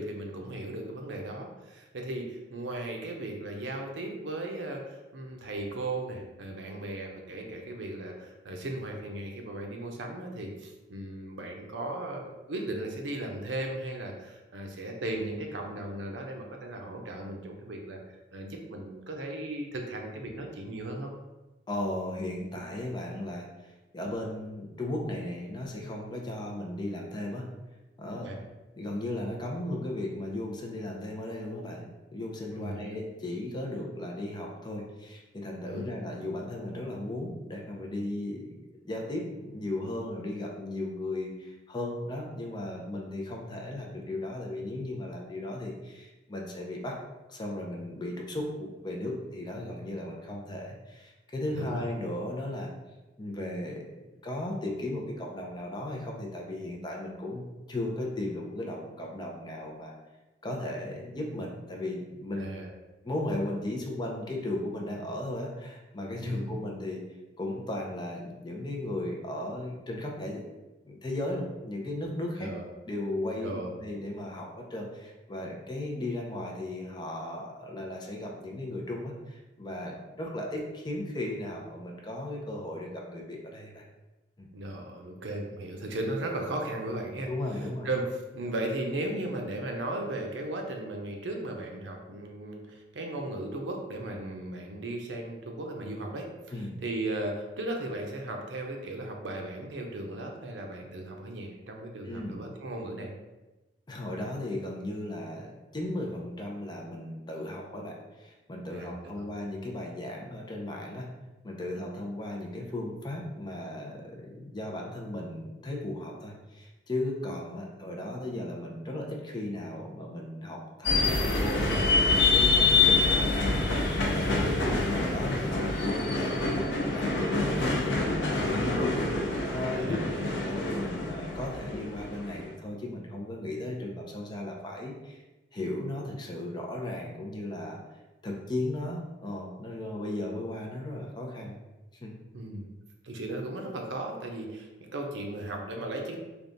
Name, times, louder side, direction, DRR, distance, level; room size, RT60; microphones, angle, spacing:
voice 1, 0.0-18.0 18.3-21.1 28.2-28.3 32.5-33.0 35.7-36.0 51.5-51.8 62.4-62.7 66.2-66.6 72.4-72.7 73.4-73.8 84.5-87.3 87.8-88.1 88.3-96.3 96.8-103.2 108.7-109.3 129.7-130.3 142.3-142.7 143.0-146.2, right 1 dB, 80° right, 2 dB, 0.6 m, -36 dB
voice 2, 21.7-27.5 28.0-28.3 28.8-46.9 47.3-52.7 53.2-53.8 54.2-59.9 60.4-62.5 63.0-67.0 67.4-70.5 70.8-72.5 72.9-83.8 84.4-84.5 87.3-87.9 96.5-96.7 102.0-102.4 103.9-111.1 111.4-135.2 135.5-137.8 138.2-141.6 142.0-142.2, left 1 dB, 25° left, -1 dB, 0.6 m, -36 dB
sound 1, 120.9-132.4, left 3 dB, 75° left, 0.7 m, -26 dB
3.5 x 2.4 x 3.9 m, 1.1 s
head